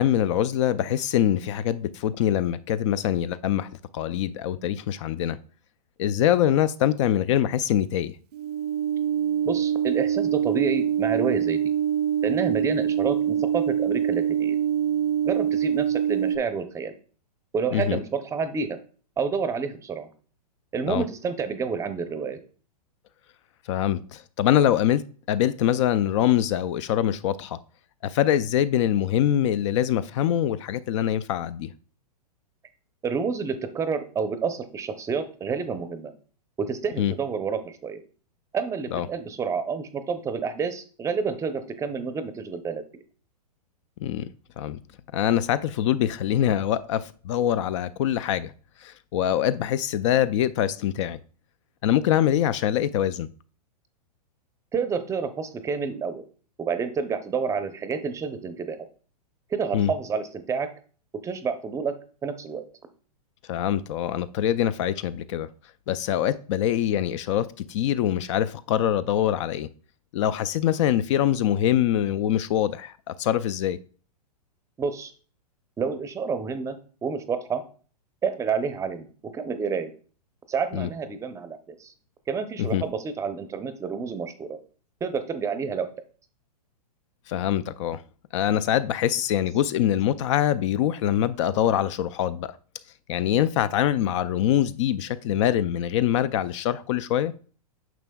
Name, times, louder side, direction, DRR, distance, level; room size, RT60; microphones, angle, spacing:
voice 1, 0.0-3.7 3.9-5.4 6.0-8.1 17.7-18.0 20.8-21.0 23.7-25.0 25.3-27.6 28.0-31.7 37.0-37.1 38.9-39.1 44.0-44.3 44.6-44.8 45.1-48.5 48.8-51.2 51.8-53.3 59.7-59.9 63.5-65.5 65.9-69.7 70.1-73.8 80.7-80.9 82.6-82.8 87.3-88.0 88.3-92.5 93.1-97.3, left 11 dB, 50° left, 15 dB, 0.4 m, -24 dB
sound 1, 8.3-16.4, right 9 dB, 70° right, 0.7 m, -24 dB
voice 2, 9.5-11.6 12.2-14.6 15.2-16.9 17.5-18.8 19.2-20.1 20.7-22.4 33.0-36.1 36.6-38.0 38.5-43.0 54.7-56.2 56.6-58.8 59.5-60.7 61.2-61.9 62.2-62.6 74.8-75.1 75.8-77.6 78.2-79.9 80.5-81.9 82.3-84.6 85.0-85.9, right 5 dB, 15° right, 10 dB, 0.6 m, -29 dB
9.1 x 6.0 x 2.3 m, 0.40 s
hypercardioid pair, 125°, 21 cm